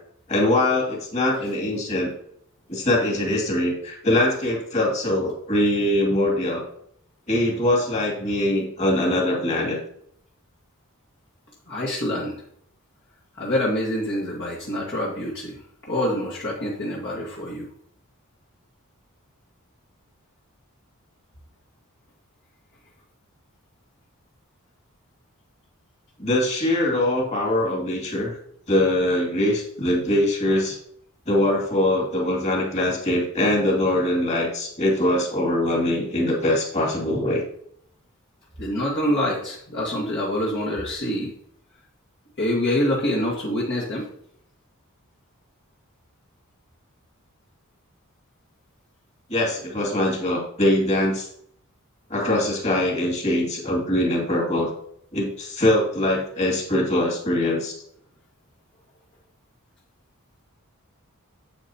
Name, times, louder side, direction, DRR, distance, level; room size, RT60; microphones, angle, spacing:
voice 1, 0.3-2.1 2.7-6.6 7.3-9.8 26.2-28.4 28.7-30.8 31.3-37.4 49.3-51.3 52.1-54.7 55.1-57.7, left 1 dB, 30° left, -2 dB, 2.5 m, -22 dB
voice 2, 11.7-12.4 13.4-17.7 38.6-41.3 42.4-44.1, left 1 dB, 55° left, -4 dB, 1.9 m, -26 dB
9.1 x 7.9 x 2.9 m, 0.67 s
head